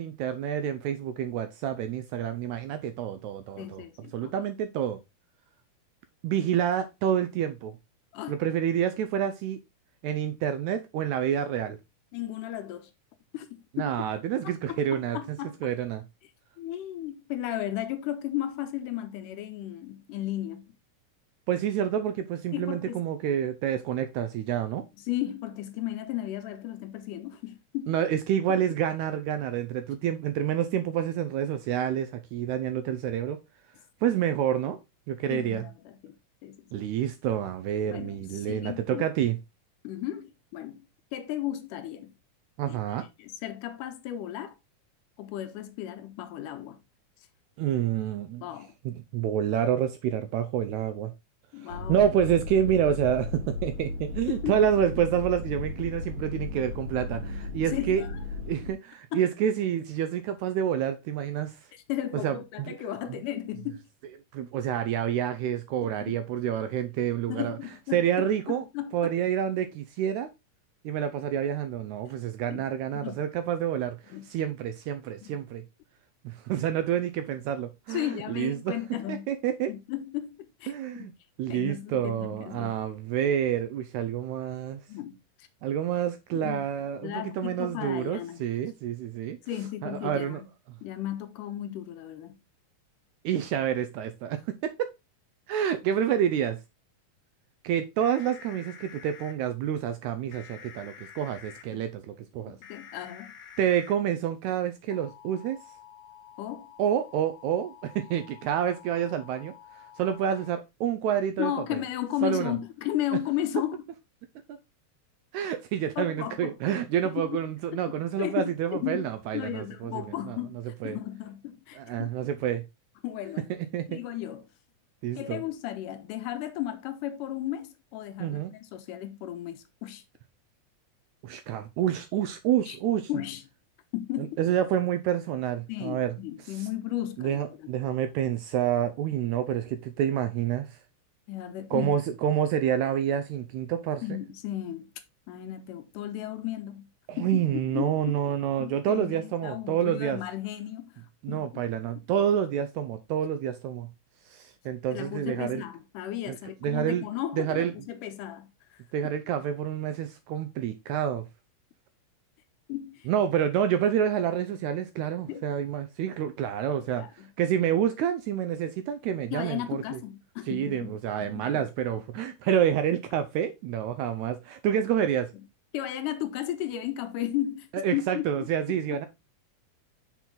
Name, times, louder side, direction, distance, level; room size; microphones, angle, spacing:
voice 1, 0.0-3.8 4.1-5.0 6.2-7.8 8.3-9.6 10.0-11.8 13.7-16.0 21.5-24.9 27.9-33.4 34.0-34.8 35.1-35.6 36.7-39.4 42.6-43.1 47.6-48.4 48.8-51.1 51.6-58.0 58.5-61.6 62.1-62.7 63.1-63.2 64.3-67.6 67.9-68.6 68.9-70.3 70.8-75.6 76.2-78.7 79.1-79.7 80.7-81.1 81.4-84.8 85.6-89.4 89.8-90.4 93.2-94.9 95.5-96.6 97.6-102.6 103.6-105.6 106.8-111.8 112.2-112.5 114.5-114.6 115.3-120.4 120.8-121.0 121.7-122.6 123.5-124.0 125.0-125.4 128.2-128.5 131.2-133.1 134.2-136.2 136.5-136.6 137.2-140.8 141.7-144.2 147.1-150.2 151.2-153.9 154.3-155.6 156.3-156.4 156.6-157.1 157.4-157.7 158.9-161.3 163.1-170.0 170.5-175.3 177.7-179.1, right 9 dB, 85° right, 1.7 m, -28 dB
voice 2, 3.6-4.4 8.1-8.4 12.1-12.9 13.3-13.9 14.7-15.6 16.6-20.6 22.5-23.0 24.9-28.0 35.3-36.2 36.4-36.7 37.9-39.1 39.8-40.9 41.1-42.1 42.7-42.8 43.2-44.6 45.2-46.8 48.4-48.7 51.5-52.0 54.3-54.6 57.7-58.2 59.1-59.2 61.7-63.9 65.8-66.2 67.3-69.1 72.5-72.6 72.9-73.2 74.1-74.3 75.2-75.4 77.9-79.3 79.7-81.1 81.5-82.7 84.9-85.5 86.3-86.6 87.0-88.4 89.5-90.4 90.8-92.4 102.5-103.3 106.4-106.7 111.4-113.8 116.0-116.6 117.2-117.4 117.7-117.8 118.2-119.1 119.3-122.1 123.0-123.5 123.9-124.5 125.2-130.0 132.7-132.8 133.1-133.4 133.9-134.4 135.7-137.7 141.3-141.9 144.0-144.9 145.3-146.8 147.2-148.1 148.6-150.9 151.3-151.6 154.9-158.8 162.7-163.1 165.3-165.5 166.8-167.3 169.3-171.7 175.7-178.5 178.9-179.1, left 12 dB, 80° left, 2.2 m, -35 dB
sound 1, 51.7-58.7, left 2 dB, 65° right, 3.1 m, -36 dB
sound 2, 98.0-99.3 100.3-101.6 102.6-103.9 104.9-110.5, left 8 dB, 60° left, 1.6 m, -49 dB
6.0 x 4.3 x 3.7 m
omnidirectional pair, 3.8 m